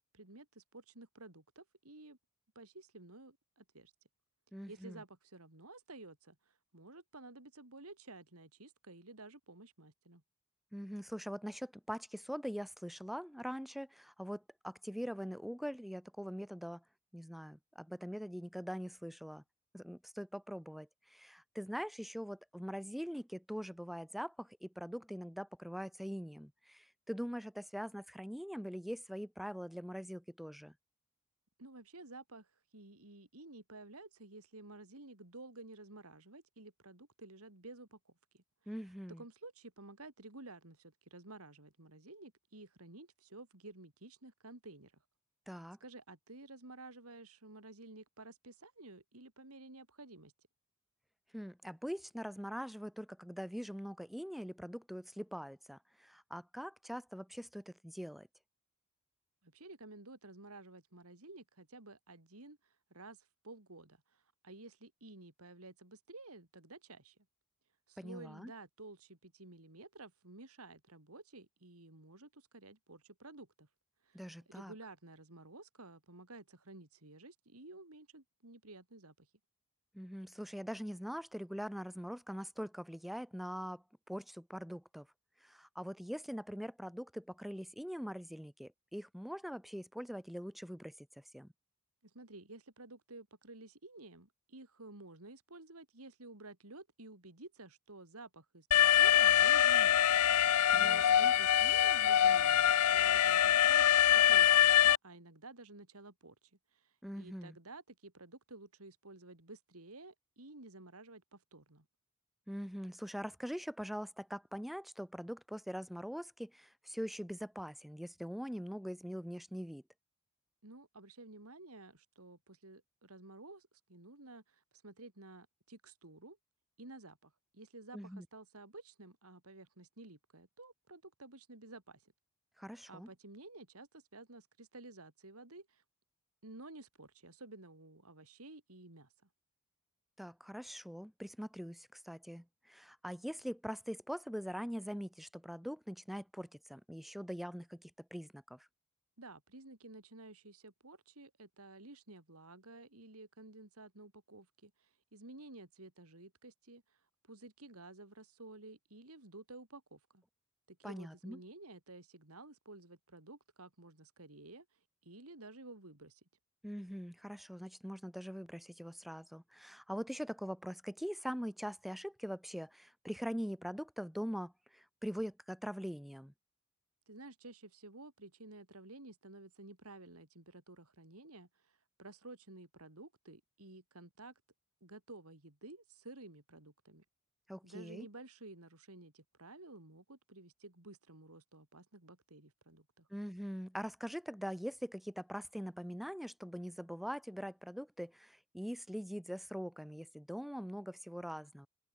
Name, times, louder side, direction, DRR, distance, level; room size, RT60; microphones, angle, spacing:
voice 1, 0.1-2.2 2.5-3.9 4.7-6.4 6.7-10.2 31.6-32.5 32.7-38.7 39.2-44.9 45.8-50.3 59.4-62.6 62.9-64.0 64.4-67.1 67.9-73.7 74.0-74.2 74.5-79.3 92.1-100.1 100.7-103.8 104.1-106.3 106.7-111.8 120.6-126.4 126.8-132.0 132.9-135.8 136.4-139.1 149.2-156.8 157.3-160.2 160.7-164.6 165.0-166.2 177.1-181.7 182.0-184.3 184.8-187.0 187.6-193.1, right 2 dB, 80° right, 3.4 m, -53 dB
voice 2, 4.5-5.0 10.7-16.8 17.1-19.4 19.7-30.7 38.7-39.2 45.5-45.8 51.3-58.3 68.0-68.5 74.1-74.7 79.9-85.1 85.4-91.5 100.7-101.3 107.0-107.6 112.5-119.8 127.9-128.3 132.6-133.1 140.2-148.7 160.8-161.4 166.6-176.3 187.5-188.1 193.1-201.7, equal, ahead, 0.7 m, -43 dB
Alarm, 98.7-105.0, left 11 dB, 90° left, 0.5 m, -25 dB
open air
head